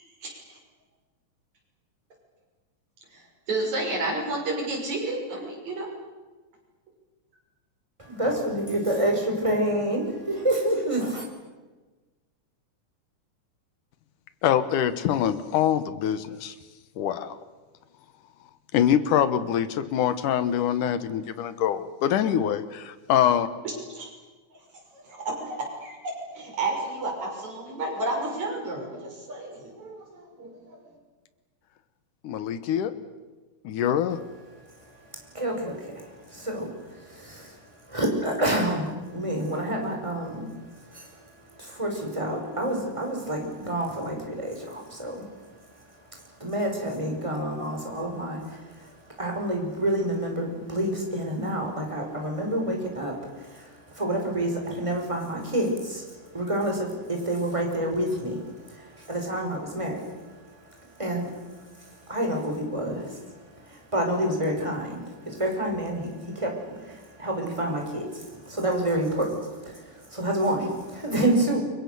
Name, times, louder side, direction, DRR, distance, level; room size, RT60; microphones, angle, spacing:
voice 1, 3.5-5.9 23.6-24.1 24.9-30.8, right 2 dB, 65° right, 0 dB, 7.5 m, -31 dB
voice 2, 8.1-10.1 10.4-11.2 35.3-36.0 36.3-36.7 37.2-37.5 37.9-40.5 40.9-41.0 41.7-45.2 46.4-48.4 49.2-53.1 54.0-56.0 56.3-58.4 59.1-60.0 61.0-61.3 62.1-63.1 63.9-65.0 65.3-66.5 67.2-68.0 68.5-69.3 70.1-70.7 70.9-71.6, right 1 dB, 10° right, 1 dB, 5.7 m, -27 dB
voice 3, 14.4-16.6 17.0-17.4 18.7-23.5 32.2-32.9 33.6-34.2, left 9 dB, 80° left, 13 dB, 2.7 m, -24 dB
29.5 x 24.5 x 7.0 m, 1.2 s
omnidirectional pair, 3.6 m